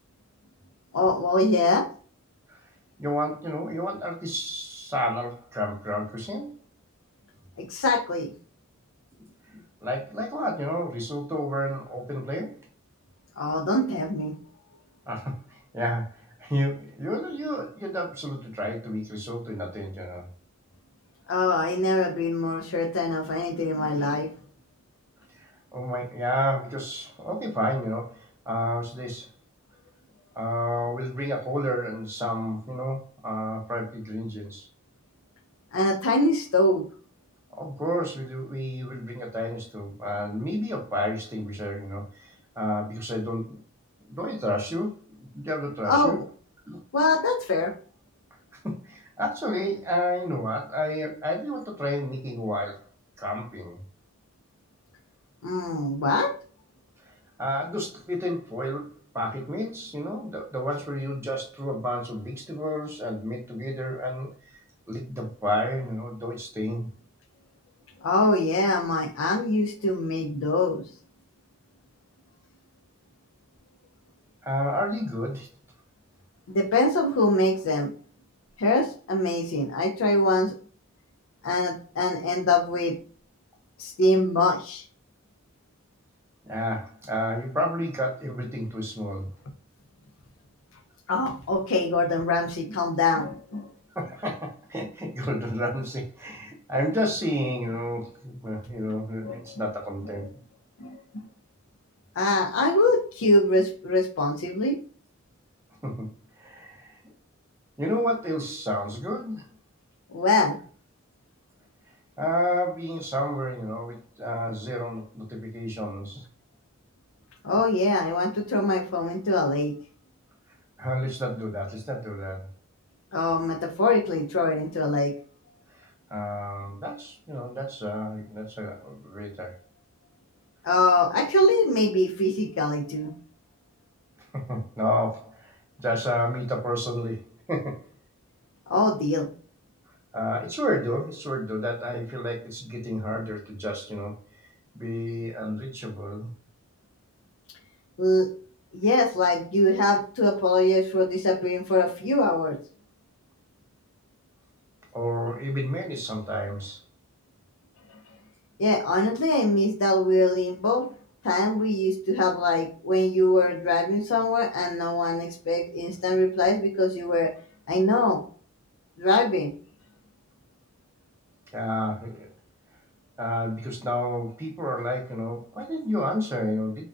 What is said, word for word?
Oh, oh yeah. You want, you know, you want artisanal ground, ground cuisine? Exactly. Like, like what, you know, risotto over an open flame? Oh, don't tell me. Yeah, you, you, you, you'd absolutely try to make risotto in a tent, you know. Oh, I never been more certain of anything in my life. Oh my, yeah, because, okay, fine, you know, uh, what's this? Uh, we'll bring a cooler and some, you know, uh, private ingredients. And a tiny stove. Of course, we do, we will bring a tiny stove and maybe a fire extinguisher, you know, uh, because I don't, don't I trust you? Do I have to trust you? Oh, well, that's fair. Actually, uh, you know what? I I really want to try making while camping. Mm, what? Uh, those little foil pocket meats, you know, the, the ones where you just throw a bunch of vegetables and meat together and lit the fire, you know, though it's thing. Oh, yeah, my aunt used to make those. Uh, are they good? Depends on who makes them. Hers, amazing. I tried once and, and end up with steamed mush. Yeah, uh, you probably cut everything too small. Oh, okay, Gordon Ramsay, calm down. Gordon Ramsay. I'm just saying, you know, well, you know, it's not a content. Uh, I will cube res- responsibly. You know what else sounds good? Well, Uh, being somewhere, you know, with uh, zero notifications. oh yeah, I want to throw my phone into a lake. Uh, let's not do that. Let's not do that. Oh, metaphorically throw it into a lake. Um, that's you know that's uh, that's a great. Uh, Oh, actually, maybe physically too. no, just uh, meet a personally. Oh, deal. Uh, it's weird though. It's weird though that I feel like it's getting harder to just you know be unreachable. L- yes, like you have to apologize for disappearing for a few hours. Or even minutes sometimes. Yeah, honestly, I miss that weird limbo time we used to have, like when you were driving somewhere and no one expect instant replies because you were, I know, driving. Uh, uh, because now people are like, you know, why didn't you answer? You know, did,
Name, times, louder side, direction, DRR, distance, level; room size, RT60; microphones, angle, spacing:
voice 1, 0.9-1.9 7.6-8.3 13.4-14.4 21.3-24.3 35.7-36.8 45.9-46.2 46.9-47.7 55.4-56.3 68.0-70.9 76.5-77.9 78.6-80.5 81.4-82.9 83.8-84.8 91.1-93.7 99.2-99.6 100.8-100.9 102.2-104.8 110.1-110.6 117.4-119.7 123.1-125.1 130.6-133.1 138.7-139.3 148.0-148.3 148.7-152.6 158.6-160.9 161.2-167.3 167.7-168.2 169.0-169.5, left 2 dB, 85° left, 6 dB, 0.5 m, -23 dB
voice 2, 3.0-6.5 9.5-12.6 15.1-20.3 25.4-29.3 30.4-34.7 37.6-43.6 44.1-46.2 46.7-46.8 48.6-52.9 53.2-53.8 57.4-64.6 64.9-66.9 74.4-75.5 86.4-89.3 94.0-100.3 105.8-106.1 106.4-107.0 107.8-109.4 112.2-116.2 120.8-122.4 125.8-129.5 134.3-137.8 140.1-144.2 144.7-146.3 154.9-156.8 171.5-172.3 173.2-176.9, equal, 15° right, 0 dB, 0.6 m, -30 dB
2.3 x 2.2 x 2.5 m, 0.40 s
head